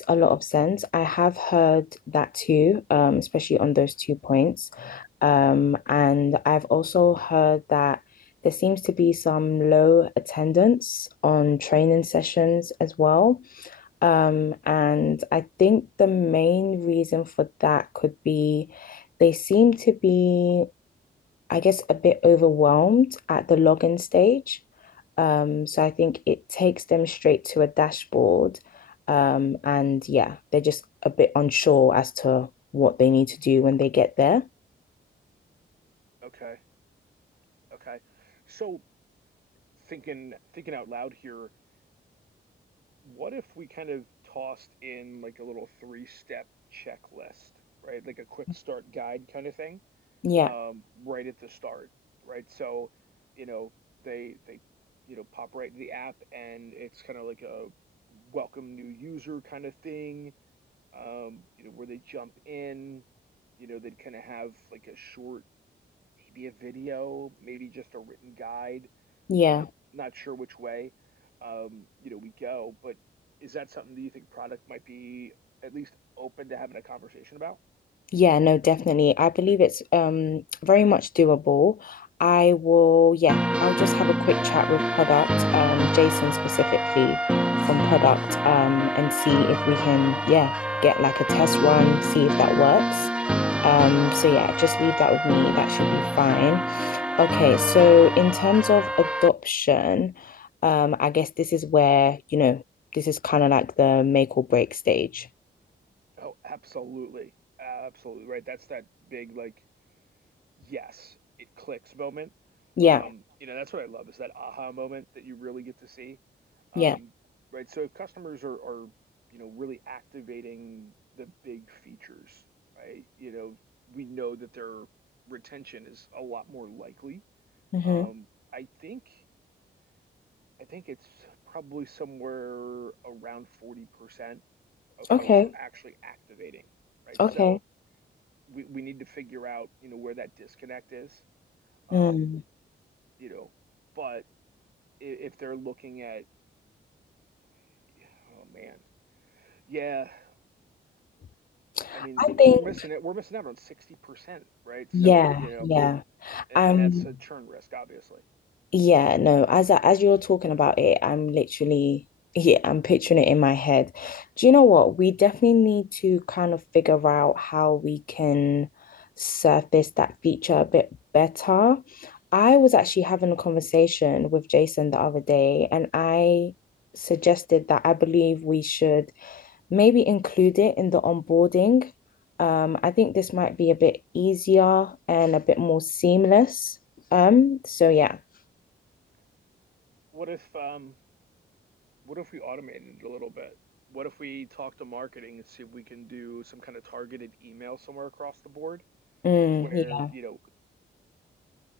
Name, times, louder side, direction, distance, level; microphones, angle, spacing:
voice 1, 0.0-8.0 8.4-20.7 21.5-24.6 25.2-28.6 29.1-34.5 50.2-50.5 69.3-69.7 78.1-90.5 90.8-93.4 93.6-102.6 102.9-105.3 112.8-113.0 116.8-117.0 127.7-128.1 135.1-135.5 137.2-137.6 141.9-142.4 151.8-152.6 154.9-157.0 158.7-162.0 162.3-168.7 169.2-170.9 171.1-176.5 177.0-179.4 179.7-181.9 182.4-186.8 187.1-188.2 199.2-200.1, left 7 dB, 50° left, 0.6 m, -21 dB
voice 2, 36.2-36.6 37.7-38.8 39.8-41.5 43.0-46.5 46.7-47.5 47.8-49.8 50.4-51.9 52.2-52.9 53.4-53.7 54.0-54.6 55.1-57.7 58.1-60.3 60.9-63.0 63.6-65.4 66.2-68.9 69.4-69.6 69.9-70.9 71.2-73.0 73.4-75.3 75.6-75.9 76.2-77.6 106.2-107.3 107.6-109.5 110.6-112.3 112.8-116.2 116.7-117.1 117.5-118.9 119.3-122.4 122.8-123.6 123.9-124.9 125.3-127.2 127.8-128.3 128.5-129.2 130.7-134.4 135.0-136.7 137.1-137.6 138.5-141.2 141.9-142.3 143.2-143.5 143.9-144.2 145.0-146.2 148.0-148.8 149.3-150.3 151.9-155.7 156.5-158.2 190.1-191.0 192.0-193.6 193.9-198.8 199.6-200.5, right 6 dB, 55° right, 5.1 m, -40 dB
sound 1, 83.3-99.3, right 1 dB, 5° right, 0.9 m, -26 dB
cardioid pair, 80°, 19 cm